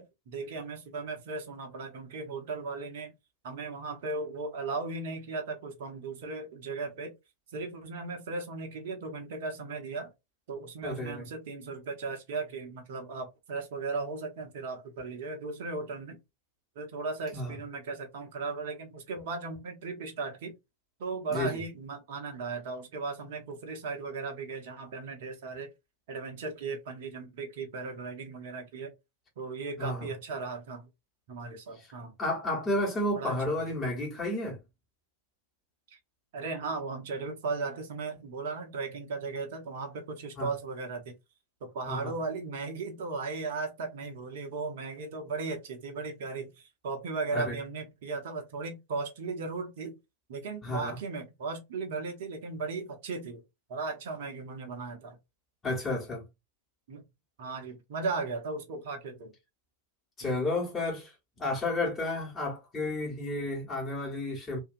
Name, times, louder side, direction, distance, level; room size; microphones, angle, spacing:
voice 1, 0.0-3.1 3.4-7.1 7.5-10.1 10.5-16.2 16.8-20.5 21.0-25.7 26.1-28.9 29.4-30.9 31.3-32.1 33.1-33.6 35.9-36.0 36.3-41.1 41.7-50.0 50.3-53.4 53.7-55.2 56.9-57.0 57.4-59.3 60.2-60.4, right 4 dB, 55° right, 0.7 m, -37 dB
voice 2, 10.8-11.3 17.3-17.5 21.3-21.6 29.8-30.1 31.7-31.9 32.2-34.6 40.4-40.5 41.9-42.1 47.3-47.6 50.6-51.0 55.6-56.2 60.2-64.6, left 2 dB, 20° left, 1.3 m, -32 dB
2.6 x 2.5 x 2.4 m
figure-of-eight pair, 90°, 0 cm